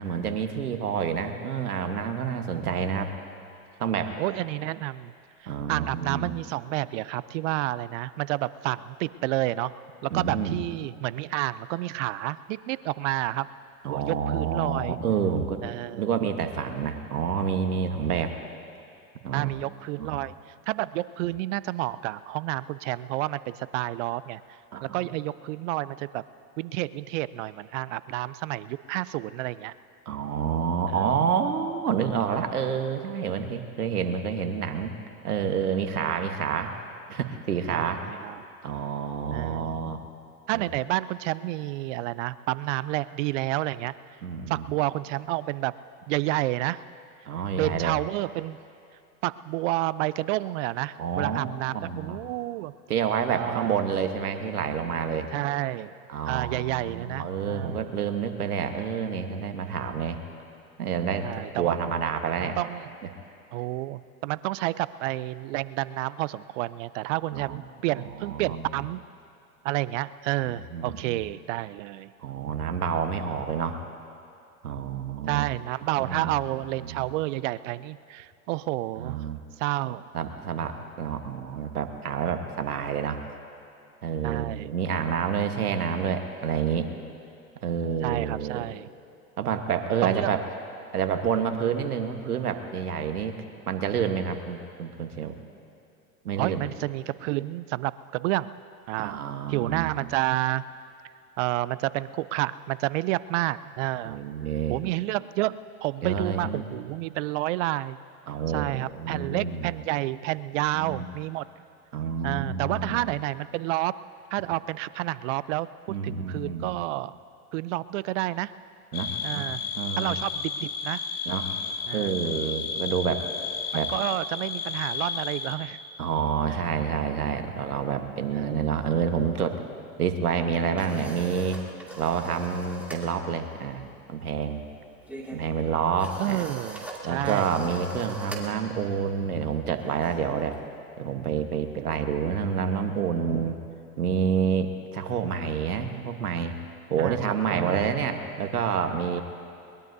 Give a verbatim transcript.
เหมือนจะมีที่พออยู่นะเอออาบน้ำก็น่าสนใจนะครับต้องแบบโอ้ยอันนี้แนะนำอ๋อ่างอาบน้ำมันมีสองแบบเดียวครับที่ว่าอะไรนะมันจะแบบฝังติดไปเลยเนาะแล้วก็แบบที่เหมือนมีอ่างแล้วก็มีขานิดๆออกมาครับอ๋อยกพื้นลอยเออก็เออนึกว่ามีแต่ฝังนะอ๋อมีมีสองแบบอ๋ออ่ามียกพื้นลอยถ้าแบบยกพื้นนี่น่าจะเหมาะกับห้องน้ำคุณแชมป์เพราะว่ามันเป็นสไตล์ลอฟไงแล้วก็ไอ้ยกพื้นลอยมันจะแบบวินเทจวินเทจหน่อยเหมือนอ่างอาบน้ำสมัยยุคห้าสิบอะไรเงี้ยอ๋อเออ๋ออนึกออกละเออใช่มันเคยเห็นมันเคยเห็นหนังเออเออมีขามีขาสี่ขาใช่ครับอ๋ออ่าถ้าไหนๆบ้านคุณแชมป์มีอะไรนะปั๊มน้ำแหละดีแล้วอะไรเงี้ยอืฝักบัวมคุณแชมป์เอาเป็นแบบใหญ่ๆนะอ๋อใหเป็นญ่ๆเลชายวเวอร์เป็นฝักบัวใบกระด้งเลยอะนะอ๋อเวลาอาบน้ำแล้วโอ้โหที่เอาไว้แบบข้างบนเลยใช่ไหมที่ไหลลงมาเลยใช่อ๋ออ่าใหญ่ๆเลยนะเออผมก็ลืมนึกไปเนี่ยเออนี่จะได้มาถามเลยน่าจะได้ใช่แต่ตัวว่าธรรมดาไปแล้วเนี่ยต้องโอ้แต่มันต้องใช้กับไอแรงดันน้ำพอสมควรไงแต่ถ้าคุณอ๋อแชมป์เปลี่ยนเพิ่งเปลี่ยนปั๊มอะไรอย่างเงี้ยเอออืโอเคมได้เลยอ๋อน้ำเบาไม่ออกเลยเนาะอ๋อใช่น้ำเบาถ้าเอาเลนชาวเวอร์ใหญ่ๆไปนี่โอ้โหอ๋อเศร้าสบสบายเนาะอ๋อแบบอาบแล้วแบบสบายเลยเนาะเอใช่อมีอ่างน้ำด้วยแช่น้ำด้วยอะไรอย่างนี้เอใช่ครับอใช่แล้วแบบแบบเออต้องเลือกอาจจะแบบอาจจะแบบบนมาพื้นนิดนึงพื้นแบบใหญ่ๆนี่มันจะลื่นไหมครับคุณคุณคุณเชลไม่อ๋อลื่นมันจะมีกระพื้นสำหรับกระเบื้องอ่าอ๋ผิวหน้าอมันจะเอ่อมันจะเป็นขรุขระมันจะไม่เรียบมากเออโอเคโหมีให้เลือกเยอะผมเยไปอะดูเลยมาโอ้โหมีเป็นร้อยลายเอาใช่ครับแผ่นเล็กแผ่นใหญ่แผ่นยาวมีหมดอ๋ออ่าแต่ว่าถ้าไหนๆมันเป็นลอฟถ้าจะเอาเป็นผนังลอฟแล้วพูอืดถึงพื้นมก็พื้นลอฟด้วยก็ได้นะเนาะอ่าเอถ้าเราชอบอดิบๆนะเนาะเออ่าอก็ดูแบบแบมันบ ก็จะไม่มีปัญหาร่อนอะไรอีกแล้วไงอ๋อใช่ใช่ใช่เราเราแบบเป็นเนี่ยเนาะเออผมจดลิสต์ไว้มีอะไรบ้างเนี่ยมีเราทำเป็นล็อกเลยอ่ากำแพงกำแพงเป็นล็อกเออ่าอแล้วใช่ก็มีเครื่องทำน้ำอุ่นเนี่ยผมจดไว้แล้วเดี๋ยวเดี๋ยวเดี๋ยวผมไปไปไปไล่ดูเรื่องน้ำน้ำอุ่นมีชักโครกใหม่นะพวกใหม่โหอ่าที่ชักทำใหโครม่หมดเลยกนะเนี่ยแล้วก็มี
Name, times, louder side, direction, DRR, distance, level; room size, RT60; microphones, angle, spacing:
voice 1, 0.0-3.1 3.8-4.1 5.5-6.3 10.1-10.6 13.8-15.6 16.0-18.4 19.2-19.5 20.0-20.2 24.7-25.0 30.1-34.9 35.2-36.7 37.1-38.0 38.6-40.0 40.5-40.7 44.2-44.7 47.2-47.9 51.0-52.2 52.9-55.3 56.1-60.2 60.8-62.6 67.3-67.6 67.9-68.6 70.5-71.2 72.2-73.8 74.6-75.4 76.0-76.4 76.8-77.1 79.0-79.4 80.1-83.2 84.0-86.9 87.6-88.7 89.4-90.4 90.9-93.4 93.7-95.4 96.2-96.7 99.0-100.1 104.0-104.8 106.0-106.6 108.3-109.7 110.7-111.0 111.9-113.0 115.9-116.7 118.9-119.5 119.8-120.1 121.3-121.6 121.9-123.3 123.7-123.9 126.0-129.6 130.0-131.6 132.0-133.8 134.1-134.7 135.3-136.4 137.0-140.6 141.0-143.6 144.0-146.6 146.9-149.2, right 7 dB, 85° right, 7 dB, 1.3 m, -28 dB
voice 2, 2.4-2.9 4.2-5.1 5.7-9.7 10.0-13.5 13.9-15.0 15.6-16.2 19.3-20.3 20.7-24.4 24.8-26.2 26.6-29.7 30.9-31.1 37.7-38.4 39.3-39.8 40.5-43.9 44.5-45.7 46.1-46.8 47.6-48.6 49.2-52.7 53.3-53.7 55.3-55.9 56.3-57.9 61.2-61.9 62.4-62.9 63.5-69.0 69.6-72.1 75.3-79.2 79.6-80.0 84.2-84.7 88.0-88.9 90.0-90.4 96.4-98.6 98.9-99.2 99.5-100.6 101.4-104.2 104.7-108.0 108.5-111.5 112.2-113.9 114.3-115.7 116.0-117.1 117.5-118.5 119.2-119.6 120.0-121.0 121.9-122.1 123.7-125.8 126.5-126.6 127.2-127.4 128.3-128.5 130.9-131.0 136.2-137.5 147.0-147.2 147.5-147.9, right 17 dB, 55° right, 17 dB, 0.5 m, -30 dB
sound 1, 118.9-125.6, left 6 dB, 35° left, 1.5 m, -32 dB
sound 2, 130.4-133.1 133.4-133.7 133.9-140.6, right 2 dB, 5° right, 2.2 m, -41 dB
22.0 x 21.0 x 2.7 m, 2.5 s
hypercardioid pair, 95°, 44 cm